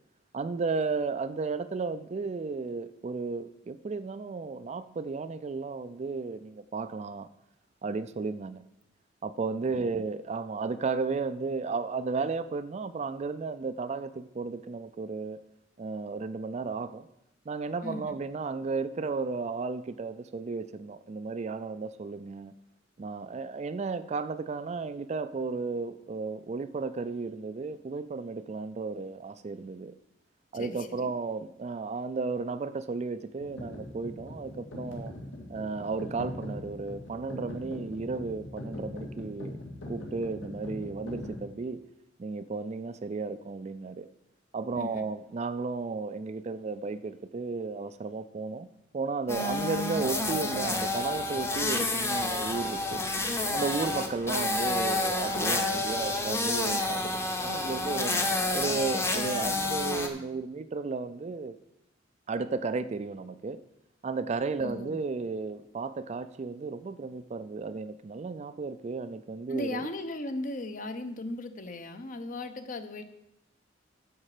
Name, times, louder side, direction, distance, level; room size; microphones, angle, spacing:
voice 1, 0.3-7.3 7.8-8.6 9.2-15.4 15.8-17.1 17.5-22.5 23.0-29.9 30.5-35.1 35.5-39.6 39.9-41.8 42.2-44.1 44.5-48.7 48.9-53.1 53.5-58.1 58.5-61.6 62.3-63.6 64.0-69.9 72.4-72.5, right 4 dB, 35° right, 0.3 m, -34 dB
voice 2, 17.8-18.2 30.5-31.1 44.8-45.1 64.6-65.0 69.5-73.0, left 2 dB, 45° left, 0.7 m, -37 dB
sound 1, 33.4-41.4, left 1 dB, 75° left, 2.3 m, -41 dB
sound 2, 49.3-60.1, left 2 dB, 15° left, 0.8 m, -29 dB
9.9 x 7.4 x 4.9 m
head